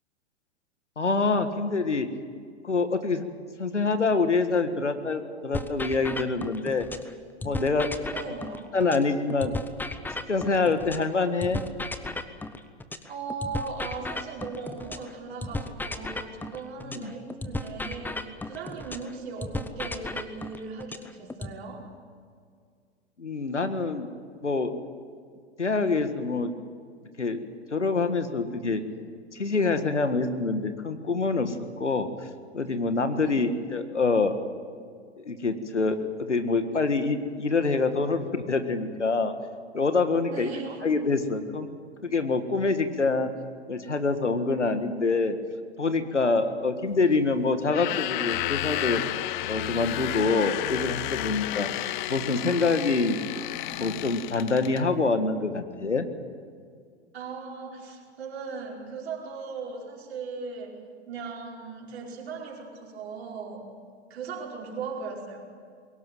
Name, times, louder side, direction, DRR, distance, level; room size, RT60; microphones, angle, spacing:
voice 1, 1.0-2.1 2.6-3.2 3.6-6.9 7.4-7.9 8.7-9.5 10.3-11.6 17.0-17.1 23.2-24.1 24.4-24.7 25.6-26.5 27.2-27.4 27.7-28.8 29.3-32.1 32.5-34.3 35.2-39.3 39.7-40.5 40.8-41.7 42.0-43.3 43.7-45.4 45.8-49.0 49.5-53.2 53.8-56.1, left 3 dB, 90° left, 9 dB, 1.8 m, -26 dB
alien workshop, 5.5-7.1 7.4-11.1 11.4-15.1 15.4-19.1 19.4-21.5, left 2 dB, 5° left, 0.9 m, -35 dB
voice 2, 8.1-8.6 13.1-21.9 33.2-33.4 40.3-40.8 57.1-63.7 64.1-65.4, right 4 dB, 65° right, -1 dB, 5.2 m, -38 dB
sound 1, 47.6-54.9, left 16 dB, 45° left, 0.7 m, -32 dB
22.0 x 18.0 x 9.1 m, 2.1 s
figure-of-eight pair, 105°, 34 cm